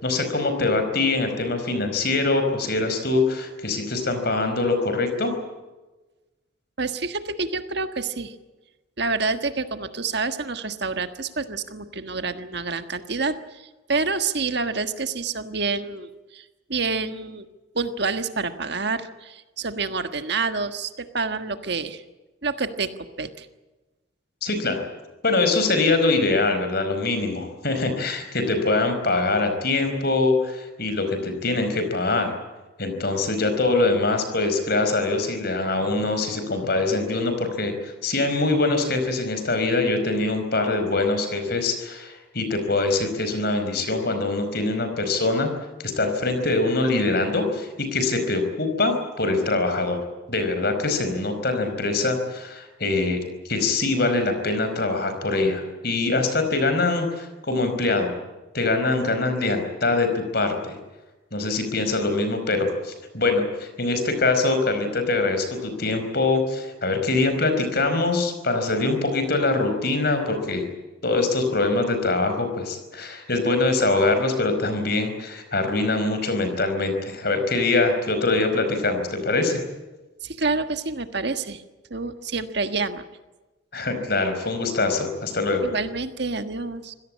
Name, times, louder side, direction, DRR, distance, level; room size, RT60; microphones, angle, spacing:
voice 1, 0.0-5.3 24.4-24.8 25.2-32.3 32.8-45.5 45.8-50.0 50.3-58.2 58.5-60.8 61.3-70.6 71.0-79.6 83.7-85.7, left 3 dB, 50° left, 7 dB, 4.9 m, -23 dB
voice 2, 6.8-8.3 9.0-17.5 17.7-22.0 22.4-22.9 23.2-23.5 80.2-81.6 81.9-83.0 85.6-86.9, right 4 dB, 55° right, 9 dB, 1.5 m, -28 dB
26.0 x 17.5 x 8.5 m, 1.1 s
head